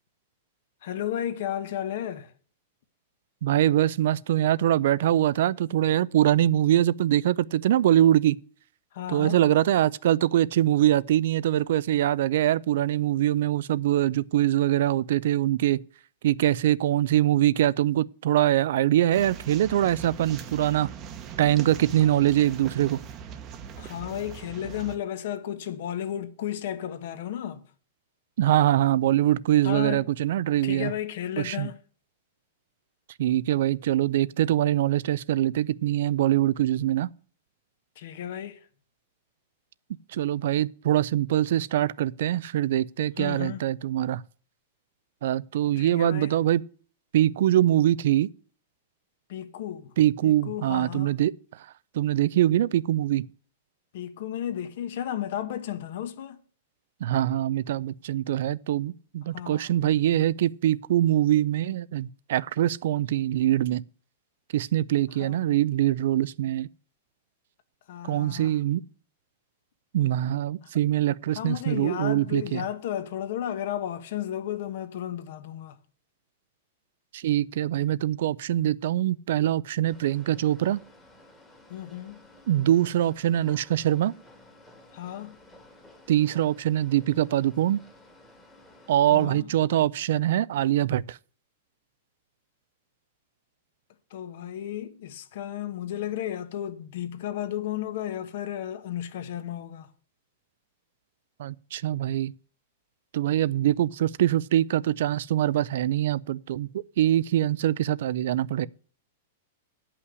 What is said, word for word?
Hello भाई, क्या हाल चाल है। भाई बस मस्त हूँ यार। थोड़ा बैठा हुआ था तो थोड़ा यार पुरानी मूवीज अपन देखा करते थे ना बॉलीवुड की। हाँ तो हाँ। ऐसा लग रहा था आजकल तो कोई अच्छी मूवी आती ही नहीं है, तो मेरे को ऐसे याद आ गया यार पुरानी मूवियों में वो सब जो क्विज वगैरह होते थे उनके, कि कैसे कौन सी मूवी क्या तुमको थोड़ा आइडिया है यार। खेले थोड़ा ऐसा अपन पुराना टाइम का, कितनी नॉलेज है एक दूसरे को। हाँ भाई, खेल लेते हैं। मतलब ऐसा कुछ बॉलीवुड क्विज टाइप का बता रहे हो ना आप। हाँ हाँ हाँ, बॉलीवुड क्विज हाँ वगैरह कुछ है ना, ठीक है ट्रिविया भाई, खेल लेते क्वेश्चन। हैं। ठीक है भाई, चलो देखते तुम्हारी नॉलेज टेस्ट कर लेते कितनी है बॉलीवुड क्विज में ना। ठीक है भाई। चलो भाई, थोड़ा सिंपल से स्टार्ट करते हैं फिर देखते हैं हम्म क्या हम्म। रहता है तुम्हारा। अ, तो ये ठीक है बात भाई। बताओ भाई, पीकू जो मूवी थी, पीकू। पीकू, पीकू, हाँ हाँ हाँ। तुमने दे तुमने देखी होगी ना पीकू मूवी। पीकू मैंने देखी, शायद अमिताभ बच्चन था ना उसमें। हाँ हाँ, अमिताभ बच्चन तो है तो। बट क्वेश्चन हाँ। भाई ये है कि पीकू मूवी में एक्ट्रेस कौन थी लीड में, किसने प्ले किया हाँ। ना लीड रोल उसमें, कौन सी आ, फीमेल एक्ट्रेस हाँ ने मुझे उसमें रो, रोल याद प्ले किया। याद तो है थोड़ा थोड़ा। अगर आप ऑप्शंस दोगे तो मैं तुरंत बता दूंगा। ठीक है भाई, मैं तुमको ऑप्शन देता हूँ। पहला ऑप्शन है प्रियंका चोपड़ा, हम्म हम्म। दूसरा ऑप्शन है अनुष्का शर्मा, हाँ। तीसरा ऑप्शन है दीपिका पादुकोण, और भाई हाँ चौथा ऑप्शन है आलिया भट्ट। तो भाई, इसका मुझे लग रहा है या तो दीपिका पादुकोण होगा या फिर अ, अनुष्का शर्मा होगा। अच्छा भाई, तो भाई अब देखो फिफ्टी फिफ्टी का तो चांस तुम्हारे पास है नहीं, यहाँ पर तुमको एक ही आंसर के साथ आगे जाना पड़ेगा।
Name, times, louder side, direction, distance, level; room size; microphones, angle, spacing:
voice 1, 0.8-2.3 8.9-9.4 23.8-27.6 29.6-30.1 30.6-31.8 38.0-38.6 43.2-43.6 45.8-46.3 49.3-49.9 50.2-51.1 53.9-56.4 59.3-59.7 65.2-65.4 67.9-68.6 70.6-70.7 71.3-75.8 81.7-82.3 84.9-85.4 89.1-89.5 94.1-99.9, left 11 dB, 55° left, 1.1 m, -33 dB
voice 2, 3.4-8.4 9.1-15.8 16.2-20.9 21.4-23.0 28.4-30.9 31.4-31.7 33.2-37.1 40.1-44.2 45.2-46.6 47.1-48.3 50.0-51.3 51.9-53.2 57.0-63.8 64.5-66.7 68.0-68.8 69.9-72.6 77.1-80.8 82.5-84.1 86.1-87.8 88.9-91.2 101.4-102.3 103.1-106.7 107.0-108.7, right 12 dB, 60° right, 0.4 m, -23 dB
sound 1, 19.1-25.0, right 7 dB, 25° right, 0.9 m, -41 dB
sound 2, 79.9-89.2, left 1 dB, 5° left, 1.5 m, -54 dB
9.7 x 5.7 x 8.1 m
supercardioid pair, 165°, 0 cm